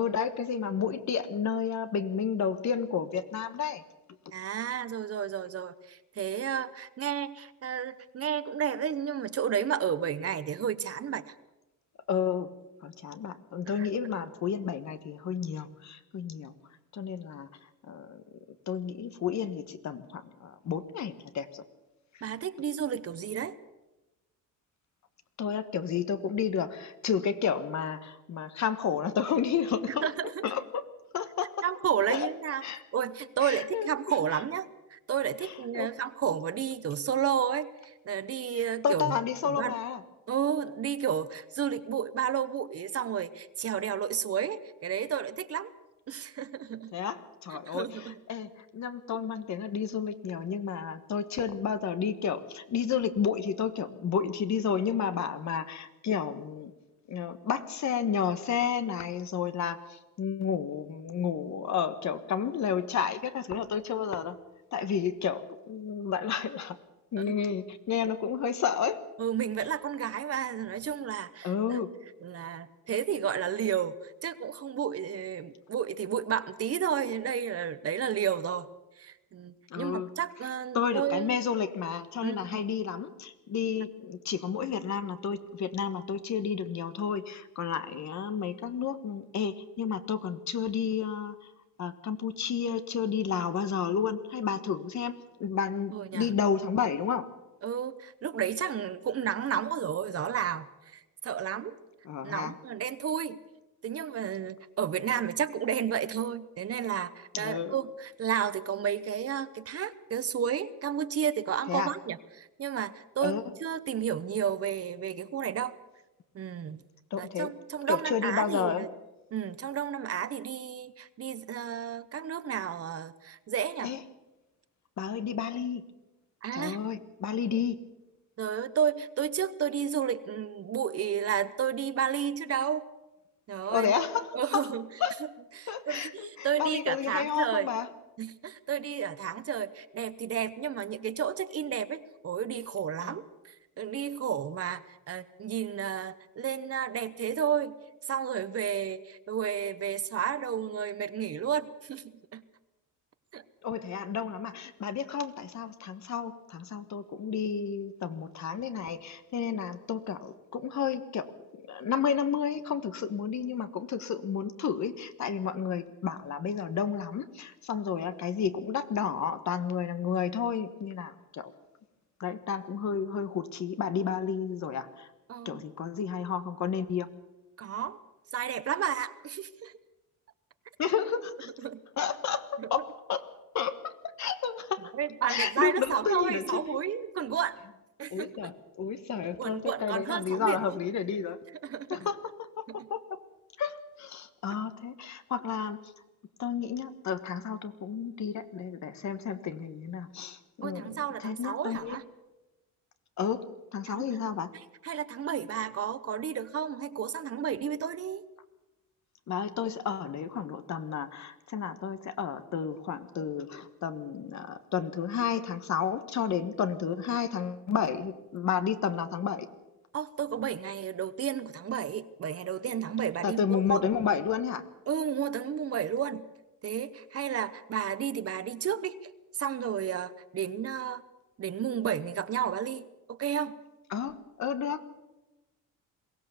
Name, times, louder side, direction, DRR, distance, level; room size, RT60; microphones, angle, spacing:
voice 1, 0.0-3.8 12.1-16.5 16.9-17.5 17.9-18.2 18.7-21.6 25.4-30.1 30.4-30.8 31.1-31.6 32.1-32.3 32.6-32.8 33.4-33.9 35.4-35.9 38.8-40.0 46.9-56.7 57.1-64.4 64.7-66.8 67.1-69.0 71.4-71.9 79.7-80.1 80.7-91.3 91.8-97.3 102.0-102.5 107.3-107.8 111.7-111.9 113.2-113.4 117.1-117.5 117.9-118.9 123.8-124.0 125.0-125.8 126.5-127.8 133.7-134.7 135.0-135.2 135.7-137.9 143.0-143.2 153.6-161.3 161.6-171.5 172.2-175.1 175.4-177.2 180.8-181.5 182.0-183.3 183.5-184.9 185.3-186.8 188.1-191.4 191.9-192.2 192.6-193.2 193.6-195.8 196.4-202.0 203.2-203.4 203.7-204.5 209.3-219.5 223.2-224.7 233.9-234.9, left 7 dB, 50° left, 12 dB, 1.4 m, -31 dB
voice 2, 4.3-11.3 13.7-13.9 22.2-23.6 30.0-30.4 31.6-32.6 32.9-39.1 39.4-39.8 40.3-45.7 46.1-46.9 47.5-48.2 67.3-67.4 69.2-71.8 72.2-78.7 79.0-81.3 82.2-82.5 95.9-96.3 97.6-101.8 102.2-103.4 103.8-115.8 116.3-116.8 117.2-118.9 119.3-123.9 126.4-126.8 128.4-132.8 133.5-133.9 134.3-134.8 135.6-137.7 138.2-147.8 148.0-152.4 153.3-153.4 175.3-175.6 177.6-178.0 178.3-179.8 181.6-181.8 182.6-182.7 184.9-187.6 188.0-188.3 189.4-190.7 191.6-192.0 192.7-192.9 200.6-202.0 203.9-204.0 204.8-208.2 219.9-223.9 224.9-226.3 226.6-229.0 229.4-231.0 231.4-233.5, right 9 dB, 45° right, 15 dB, 0.9 m, -32 dB
22.0 x 17.0 x 7.0 m, 1.0 s
cardioid pair, 110°, 35 cm